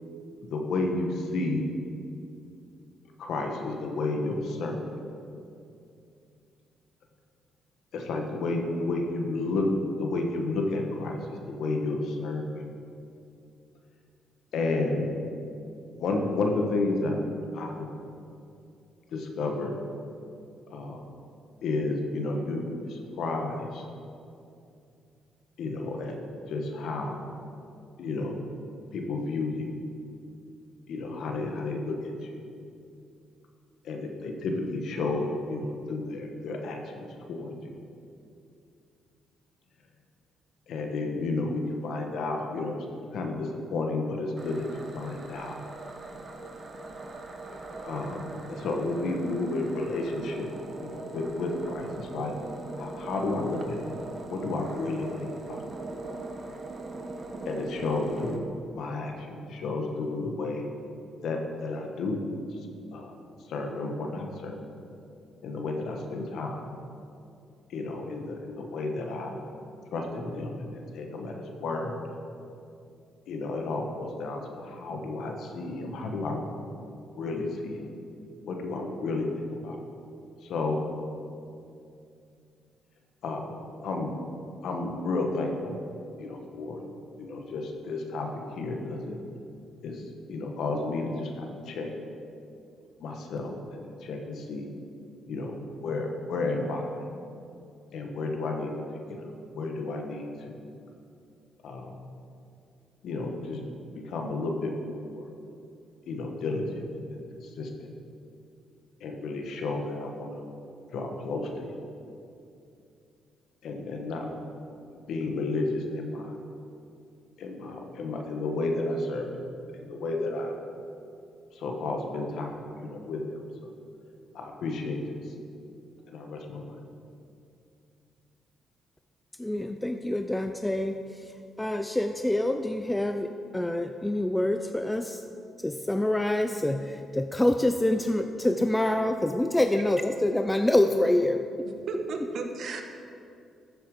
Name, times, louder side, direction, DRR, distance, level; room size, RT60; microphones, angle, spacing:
voice 1, 0.4-1.6 3.2-4.8 7.9-9.7 10.0-12.6 14.5-15.1 16.0-17.3 17.5-17.9 19.1-19.7 20.7-21.0 21.6-23.8 25.6-26.2 26.5-27.2 28.0-28.4 28.9-29.7 30.9-32.3 33.8-37.7 40.7-42.8 43.1-45.6 47.5-47.6 47.8-50.5 50.8-52.3 52.8-54.0 54.3-55.6 57.4-58.5 58.7-60.7 61.2-62.2 62.5-62.6 62.9-63.2 63.5-64.6 65.4-66.7 67.7-69.4 69.9-72.0 73.3-76.5 77.1-77.9 78.4-79.8 80.4-80.8 83.2-84.1 84.6-85.8 86.2-86.8 87.2-89.2 89.8-91.9 93.0-94.7 95.3-96.9 97.9-98.7 99.1-99.3 99.5-100.6 101.6-101.9 103.0-103.6 104.0-105.3 106.1-107.9 109.0-110.4 110.9-111.7 113.6-114.3 115.1-116.4 117.4-119.4 119.8-120.6 121.5-123.4 124.3-125.0 126.1-126.7, left 2 dB, 75° left, 2 dB, 1.6 m, -32 dB
sound 1, 44.4-58.4, right 2 dB, 40° right, 1.3 m, -40 dB
voice 2, 129.4-131.0 131.6-135.2 135.6-141.7, left 1 dB, 10° left, 7 dB, 0.5 m, -26 dB
voice 3, 141.9-142.8, right 4 dB, 65° right, 4 dB, 1.4 m, -33 dB
14.0 x 7.3 x 5.1 m, 2.5 s
cardioid pair, 90°, 0 cm